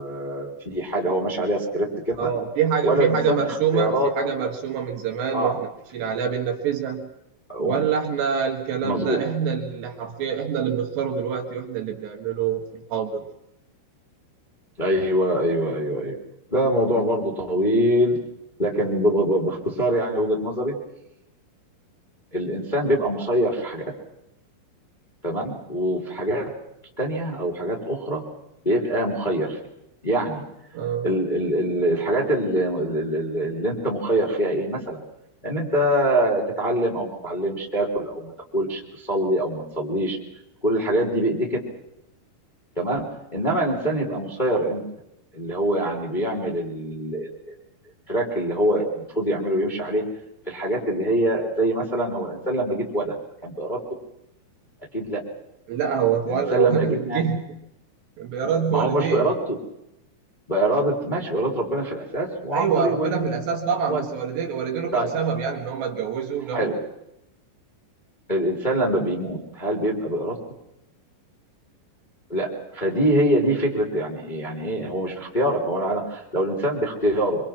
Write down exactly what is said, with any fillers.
في حاجه هو ماشي عليها سكريبت كده؟ اه في حاجه في حاجه مرسومه في حاجه مرسومه من زمان آه. واحنا ماشيين عليها بننفذها، ولا احنا الكلام مظبوط. ده احنا اللي حرفيا احنا اللي بنختاره دلوقتي واحنا اللي بنعمله في الحاضر؟ ايوه ايوه ايوه ايوه ده موضوع برضه طويل، لكن باختصار يعني وجهه نظري الانسان بيبقى مسير في حاجات تمام، وفي حاجات تانية او حاجات اخرى بيبقى مخير. يعني آه. ال ال الحاجات اللي, اللي انت مخير فيها ايه مثلا؟ ان انت تتعلم او ما تتعلمش، تاكل او ما تاكلش، تصلي او ما تصليش، كل الحاجات دي بايديك انت تمام. انما الانسان يبقى مسير اللي هو يعني بيعمل التراك اللي هو المفروض يعمله ويمشي عليه في الحاجات اللي هي زي مثلا هو الانسان لما جه اتولد كان بارادته؟ اكيد لا. لا هو اتولد لما جه بارادته. ما هو مش بارادته، بإرادة ماشي، إرادة ربنا في الأساس. أيوه ربنا في الأساس طبعًا، بس والدين والدينه كان سبب يعني إن هم اتجوزوا. حلو. الإنسان لما بيموت هل بيبقى بإرادته؟ لا، فدي هي دي فكرة يعني إيه؟ يعني إيه؟ هو مش في اختيارك، هو أنا لو الإنسان باختياره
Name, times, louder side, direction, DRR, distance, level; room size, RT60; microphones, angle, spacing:
voice 1, 0.0-2.3 2.8-3.4 3.7-4.1 5.3-5.6 7.5-7.8 8.8-9.2 14.8-16.2 16.5-18.2 18.6-20.8 22.3-23.8 25.2-26.5 27.0-28.2 28.6-29.6 30.0-30.4 31.0-35.0 35.4-40.2 40.6-41.6 42.8-44.8 45.3-47.5 48.1-50.0 50.5-53.1 53.4-53.8 54.9-55.2 56.3-57.2 58.7-59.4 60.5-63.2 63.9-64.0 64.9-65.1 66.5-66.7 68.3-70.4 72.3-77.4, right 1 dB, 10° left, -2 dB, 2.7 m, -24 dB
voice 2, 2.2-7.1 7.6-13.3 30.7-31.1 55.7-57.4 58.2-59.3 62.5-66.8, right 7 dB, 60° right, 2 dB, 3.7 m, -25 dB
25.5 x 25.5 x 6.0 m, 0.84 s
omnidirectional pair, 6.0 m